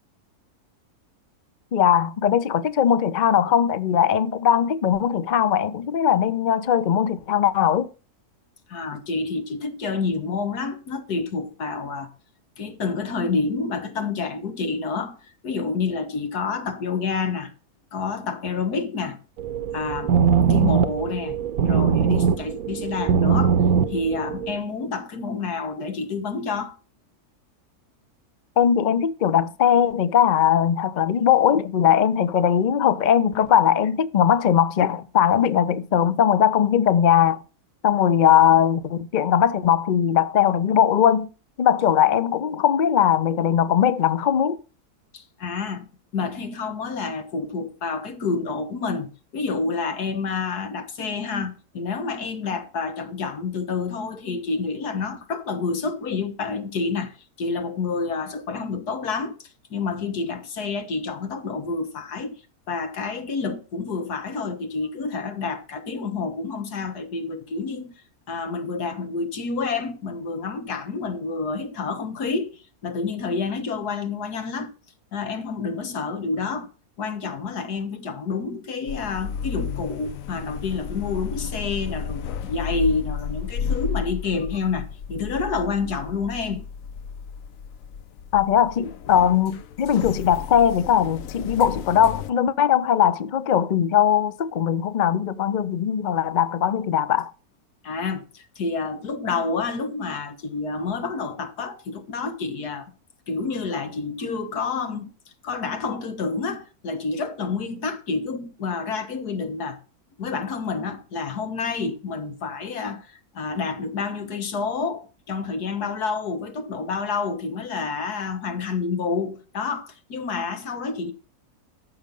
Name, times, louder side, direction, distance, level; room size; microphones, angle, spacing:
voice 1, 1.7-7.9 28.6-37.4 37.8-41.3 41.6-44.6 88.3-97.3, left 9 dB, 45° left, 0.6 m, -20 dB
voice 2, 8.7-12.1 12.6-15.2 15.4-17.5 17.9-19.2 19.7-23.6 23.9-26.8 45.1-45.9 46.1-62.4 62.7-67.9 68.3-74.7 75.1-76.7 77.0-86.6 97.8-102.9 103.3-105.1 105.4-109.8 110.2-121.1, left 4 dB, 90° left, 2.0 m, -28 dB
sound 1, 19.4-24.5, right 7 dB, 70° right, 1.3 m, -21 dB
sound 2, 78.9-92.3, left 7 dB, 65° left, 1.0 m, -33 dB
14.0 x 6.3 x 5.3 m
omnidirectional pair, 1.6 m